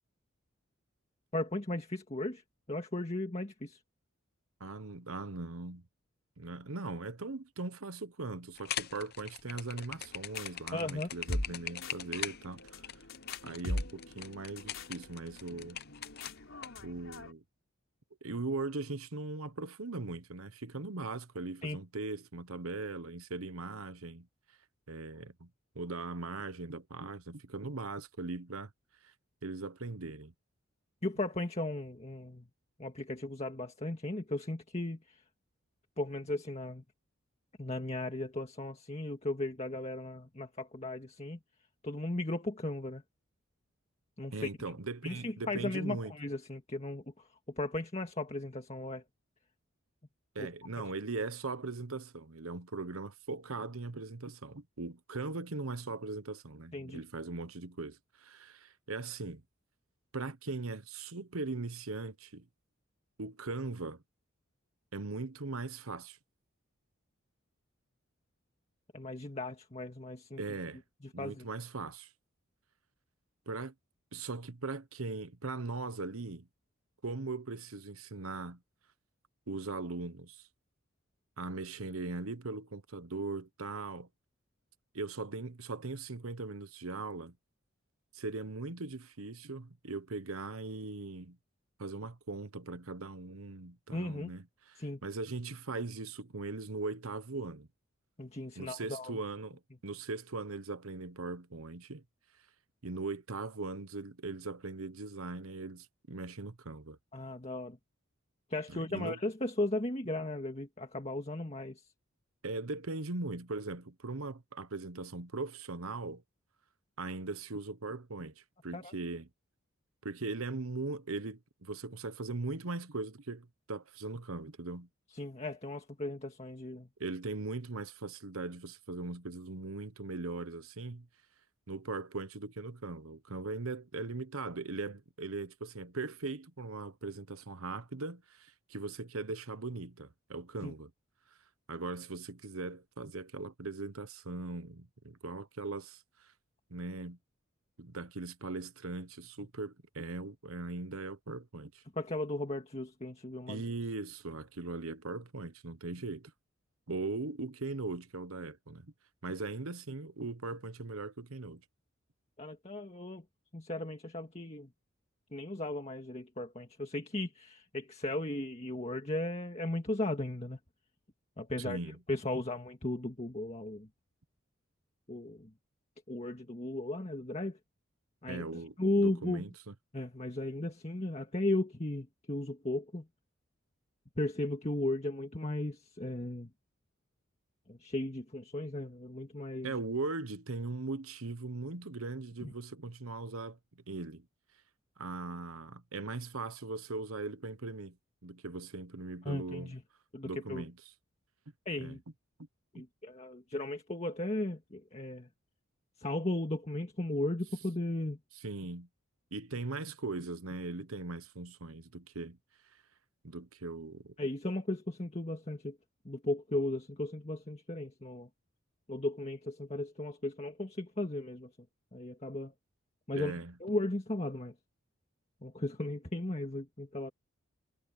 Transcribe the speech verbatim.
PowerPoint é mais difícil que o Word? Eu acho o Word mais difícil. Ah, n- ah, não. Né? Não, é tão, tão fácil quanto, só que o PowerPoint tem as animações lá, né, Aham. que eles aprendem a fazer e tal. Aí é um pouquinho mais difícil, mas o, o, e o Word a gente não aprofunda muito, né? Fica no básico ali, fazer um Sim. texto, uma tabela, inserir imagem, é, mudar a margem da página, fica no básico ali para eles aprenderem. E o PowerPoint é um, um, um aplicativo usado bastante ainda, que eu sinto que, pelo menos assim, na, na minha área de atuação, assim, e o que eu vejo da galera na, na faculdade, assim, todo mundo migrou pro Canva, né? Não É, sei então, nem depende, se faz a depende mesma muito. coisa, assim, porque não, o, o PowerPoint não é só apresentação, ou é? O É, não, PowerPoint. ele é só apresentação. Ele é um programa focado em apresentação. O Canva que não é só apresentação, né? Ele Entendi. faz um monte de coisa. É assim, para quem é super iniciante, o Canva é muito mais fácil. É mais didático, mais, mais simples de, É de muito fazer. mais fácil. Pra, só que para quem, para nós ali, como eu preciso ensinar os alunos a mexerem ali pelo computador, tal, eu só tenho, só tenho cinquenta minutos de aula. Seria muito difícil eu pegar e fazer uma conta para cada um, tal, Uhum. né? Sim, Mas a gente faz isso com eles no oitavo ano. de No ensinar os sexto alunos. ano, no sexto ano eles aprendem PowerPoint e no oitavo ano eles eles aprendem design e eles mexem no Canva, Ah, da hora. Porque acho que né? hoje a E maioria no, das pessoas devem migrar, né? Deve acabar usando mais. é, depende muito. Por exemplo, para uma apresentação profissional, ainda se usa o PowerPoint, Ah, caraca. porque Porque ele é mu ele você consegue fazer muito mais coisa do que dá pra fazer no Canva, entendeu? Sim, é, tem umas apresentações de. Ele tem muito mais facilidade de você fazer umas coisas muito melhores assim no PowerPoint do que no Canva. O Canva ainda é, é limitado. Ele é, ele é tipo assim, é perfeito para uma apresentação rápida que você quer deixar bonita. É o Sim, Canva. Agora, se você quiser fazer aquela apresentação igual aquelas, né, daqueles palestrantes super, é, o- é ainda é o PowerPoint. tipo aquela do Roberto Justo que a gente viu uma vez. Isso, aquilo ali é PowerPoint, não tem jeito. Ou o Keynote, que é o da Apple, né? Mas ainda assim, o PowerPoint é melhor que o Keynote. Cara, então eu sinceramente achava que, que nem usava mais direito o PowerPoint. Eu sei que Excel e, e Word é, é muito usado ainda, né? Apesar de o Sim, pessoal usar muito o do Google lá, o, o, o Word do Google lá, né? Do Drive. é Ainda assim, o o, o- documentos, né? é, mas ainda assim, até eu que, que uso pouco, percebo que o Word é muito mais é, cheio de funções, né? É muito É, mais. o Word tem um motivo muito grande de você continuar a usar ele. Ah, é mais fácil você usar ele para imprimir do que você imprimir Ah, pelo entendi. Do que pelo. documentos. É, É, e- e, ah, geralmente o povo até é, salva o documento como Word para S- poder. sim. E tem mais coisas, né? Ele tem mais funções do que do que o. É, isso é uma coisa que eu sinto bastante, do pouco que eu uso, assim, que eu sinto bastante diferença. No, no documento, assim, parece que tem umas coisas que eu não consigo fazer mesmo, assim. Aí acaba. Mas eu nem É, tenho o Word instalado mais. É uma coisa que eu nem tenho mais instalado.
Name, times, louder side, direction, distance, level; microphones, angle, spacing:
voice 1, 1.3-2.4 2.7-3.8 10.7-11.1 21.6-21.8 31.0-32.5 32.8-35.2 36.0-36.8 37.6-41.4 41.8-43.0 44.2-44.5 45.0-47.0 47.6-49.0 50.4-50.5 56.7-57.0 68.9-70.4 71.2-71.5 93.9-94.3 94.8-95.0 98.2-99.2 107.1-107.8 108.5-111.8 118.7-118.9 125.1-126.9 140.6-140.7 152.0-153.6 162.4-163.2 163.5-164.7 165.3-170.6 171.4-171.8 172.1-173.9 175.1-175.5 176.1-177.6 178.2-179.4 179.9-183.1 184.2-186.5 187.7-189.7 192.4-192.5 199.3-199.8 200.1-200.6 201.7-202.0 202.7-205.3 206.0-208.2 214.2-215.8 216.1-218.3 218.9-221.5 221.9-222.5 223.1-223.3 223.6-224.5 225.4-227.1, left 1 dB, 30° left, 1.9 m, -36 dB
voice 2, 4.6-5.8 6.4-12.8 13.4-15.8 16.8-17.4 18.2-24.3 24.9-25.5 25.7-28.7 29.0-29.1 29.4-30.3 44.3-46.1 50.3-59.4 60.1-62.5 63.2-64.0 64.9-66.2 70.4-70.8 71.1-72.1 73.5-73.7 74.1-76.5 77.0-78.6 79.5-80.5 81.4-84.1 84.9-87.3 88.1-91.4 91.8-97.7 98.6-102.0 102.8-107.0 108.7-109.2 112.4-116.2 117.0-118.3 118.6-119.3 120.0-124.9 127.0-131.1 131.7-140.9 141.7-146.0 146.7-147.2 147.8-151.8 153.5-156.3 156.9-158.9 159.2-161.6 171.6-172.0 178.3-179.7 189.6-193.6 193.9-194.3 195.0-198.0 198.2-199.7 200.2-200.8 201.8-202.0 208.3-208.9 209.3-212.4 213.2-214.1 223.2-223.6, right 3 dB, 85° right, 1.1 m, -39 dB
sound 1, 8.6-16.7, left 10 dB, 45° left, 0.8 m, -41 dB
sound 2, 9.9-17.3, left 1 dB, 70° left, 4.1 m, -42 dB
head